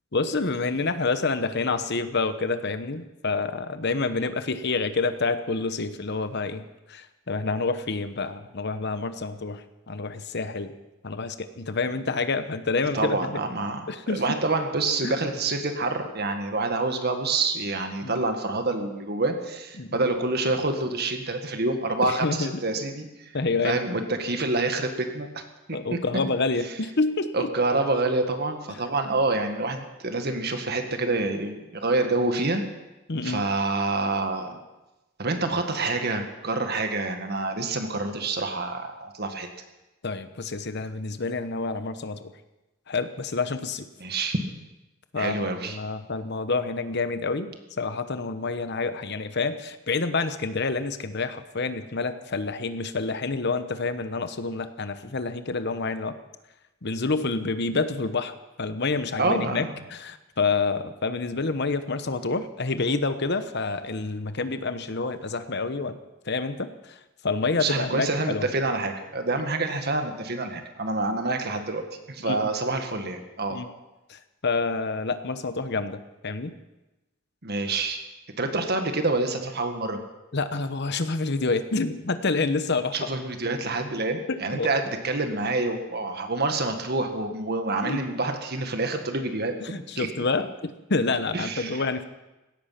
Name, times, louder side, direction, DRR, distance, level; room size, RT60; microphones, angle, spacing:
voice 1, 0.1-10.7 11.0-13.4 13.9-14.4 15.0-15.2 18.0-18.2 19.8-20.0 22.0-22.6 23.3-23.8 25.7-27.5 28.7-28.9 33.1-33.4 40.0-42.3 42.9-43.9 45.1-56.2 56.8-58.3 58.6-66.0 66.3-67.0 67.2-68.5 72.2-72.5 73.5-73.7 74.1-76.5 80.3-83.0 84.3-84.7 87.8-88.0 89.6-92.0, left 3 dB, 50° left, 11 dB, 1.0 m, -28 dB
voice 2, 12.9-23.3 23.6-25.4 25.9-26.0 27.3-32.6 33.2-34.6 35.2-39.5 44.0-44.4 45.2-45.8 59.2-59.6 67.6-73.6 77.4-78.0 78.4-80.0 82.9-89.5 90.0-90.1 91.3-91.8, right 2 dB, 50° right, 6 dB, 1.8 m, -27 dB
17.0 x 14.0 x 5.9 m, 1.0 s
head